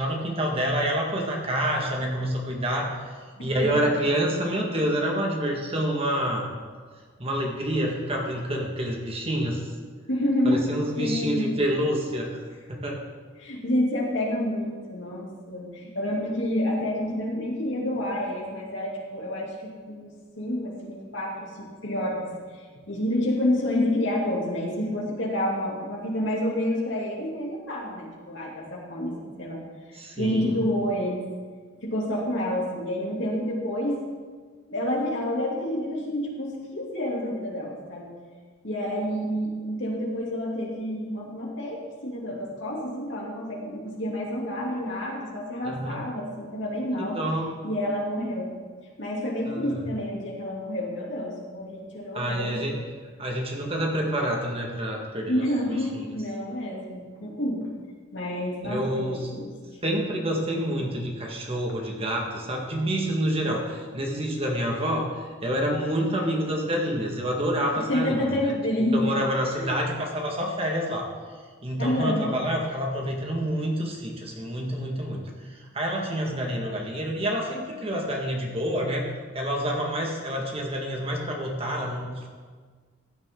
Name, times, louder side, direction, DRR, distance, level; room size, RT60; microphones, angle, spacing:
voice 1, 0.0-2.9 3.4-6.5 7.2-9.7 10.4-12.4 12.7-13.0 29.9-30.6 45.6-46.0 47.0-47.5 49.5-49.9 52.1-52.8 53.2-55.5 55.9-56.1 58.6-59.3 59.8-65.1 65.4-68.3 68.9-71.1 71.6-79.1 79.3-82.3, equal, 30° right, 0 dB, 1.8 m, -28 dB
voice 2, 3.6-3.9 10.1-10.6 11.0-11.5 13.4-29.6 30.2-31.3 31.8-34.0 34.7-38.1 38.6-41.8 42.0-47.2 47.6-48.5 49.0-52.6 55.3-57.7 58.1-59.5 67.9-69.2 69.6-69.7 71.8-72.2, left 1 dB, 65° left, -3 dB, 3.0 m, -29 dB
15.5 x 10.5 x 3.9 m, 1.6 s
head